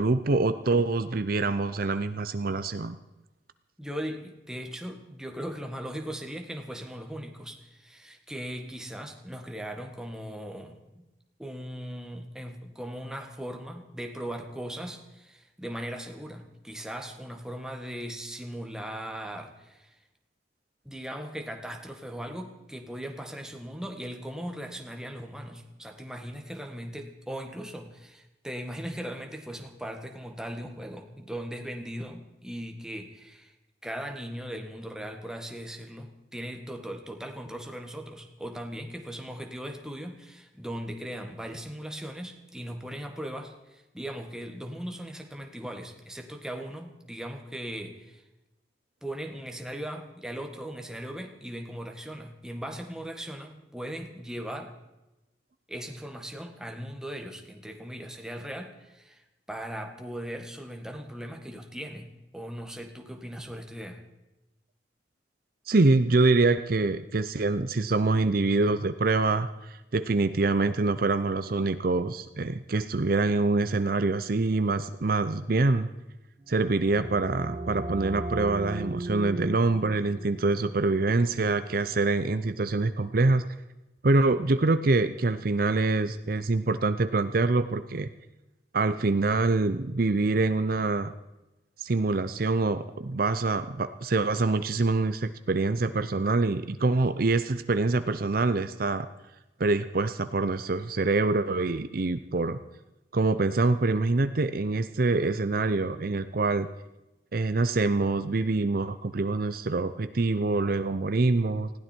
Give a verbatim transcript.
grupo o todos viviéramos en la misma simulación? Yo, de de hecho, yo creo que lo más lógico sería que no fuésemos los únicos, que quizás nos crearon como un, en- como una forma de probar cosas de manera segura. Quizás una forma de simular, digamos que catástrofes o algo que podían pasar en su mundo y el cómo reaccionarían los humanos. O sea, te imaginas que realmente, o incluso te imaginas que realmente fuésemos parte como tal de un juego, donde es vendido y que cada niño del mundo real, por así decirlo, tiene total, total control sobre nosotros. O también que fuésemos objetivo de estudio donde crean varias simulaciones y nos ponen a pruebas. Digamos que dos mundos son exactamente iguales, excepto que a uno, digamos que ponen un escenario A y al otro un escenario B y ven cómo reacciona. Y en base a cómo reacciona, pueden llevar esa información al mundo de ellos, que entre comillas sería el real, para poder solventar un problema que ellos tienen. O no sé, ¿tú qué opinas sobre esta idea? Sí, yo diría que, que si, si somos individuos de prueba, definitivamente no fuéramos los únicos eh, que estuvieran en un escenario así, más, más bien serviría para, para poner a prueba las emociones del hombre, el instinto de supervivencia, qué hacer en, en situaciones complejas. Pero yo creo que, que al final es, es importante plantearlo porque al final vivir en una simulación o basa, ba- se basa muchísimo en esa experiencia personal y, y cómo, y esta experiencia personal está predispuesta por nuestro cerebro y, y por cómo pensamos. Pero imagínate en este escenario en el cual eh, nacemos, vivimos, cumplimos nuestro objetivo, luego morimos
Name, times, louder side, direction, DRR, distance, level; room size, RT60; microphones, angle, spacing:
voice 1, 0.0-3.0 65.7-75.9 76.5-83.4 84.0-88.1 88.7-91.1 91.8-99.1 99.6-102.6 103.1-106.7 107.3-111.7, right 3 dB, 55° right, 12 dB, 0.6 m, -25 dB
voice 2, 3.8-11.1 11.4-20.0 20.8-33.5 33.8-48.2 49.0-54.7 55.7-64.0, equal, 5° right, 4 dB, 1.7 m, -39 dB
sound 1, 76.5-82.1, right 2 dB, 30° right, 1.4 m, -37 dB
20.0 x 16.0 x 4.5 m, 0.99 s
head